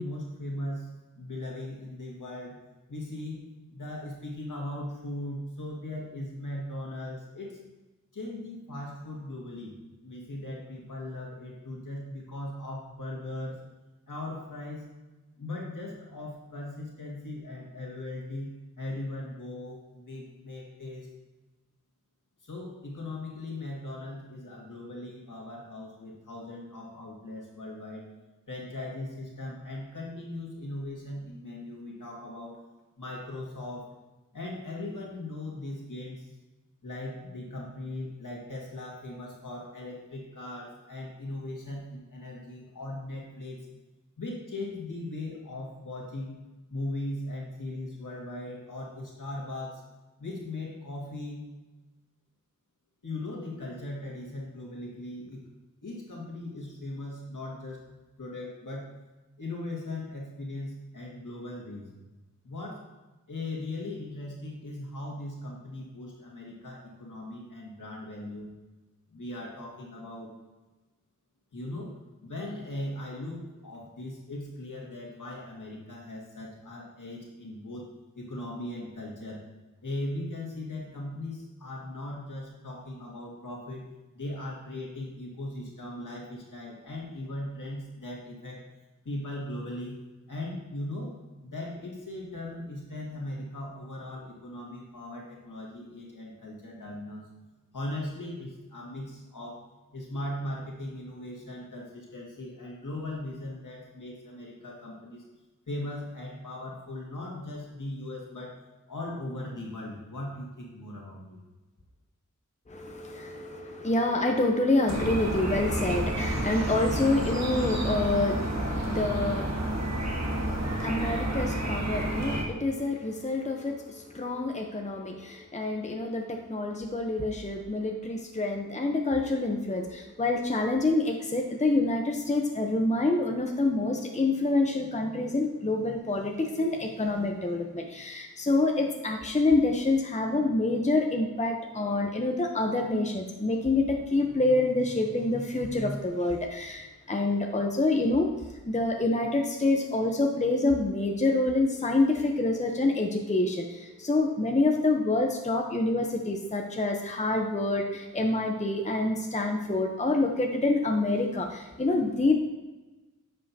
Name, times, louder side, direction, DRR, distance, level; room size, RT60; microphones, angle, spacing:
voice 1, 0.0-2.6 2.9-3.4 3.7-7.6 8.1-9.7 10.0-13.6 14.1-14.9 15.4-21.1 22.4-28.1 28.5-32.6 33.0-33.9 34.3-36.3 36.8-43.7 44.2-46.4 46.7-49.8 50.2-51.5 53.0-55.5 55.8-57.8 58.2-58.9 59.4-61.9 62.4-62.8 63.3-68.5 69.1-70.3 71.5-77.9 78.1-79.5 79.8-83.8 84.1-88.7 89.0-90.0 90.3-97.2 97.7-99.7 99.9-105.2 105.7-108.6 108.9-111.4, left 1 dB, 70° left, -3 dB, 2.1 m, -38 dB
voice 2, 112.7-119.5 120.0-120.3 120.7-148.3 148.7-162.3, left 2 dB, 20° left, 2 dB, 0.8 m, -27 dB
sound 1, 114.9-122.4, right 1 dB, 55° right, 1.4 m, -30 dB
10.0 x 5.5 x 2.8 m, 1.1 s
cardioid pair, 45°, 32 cm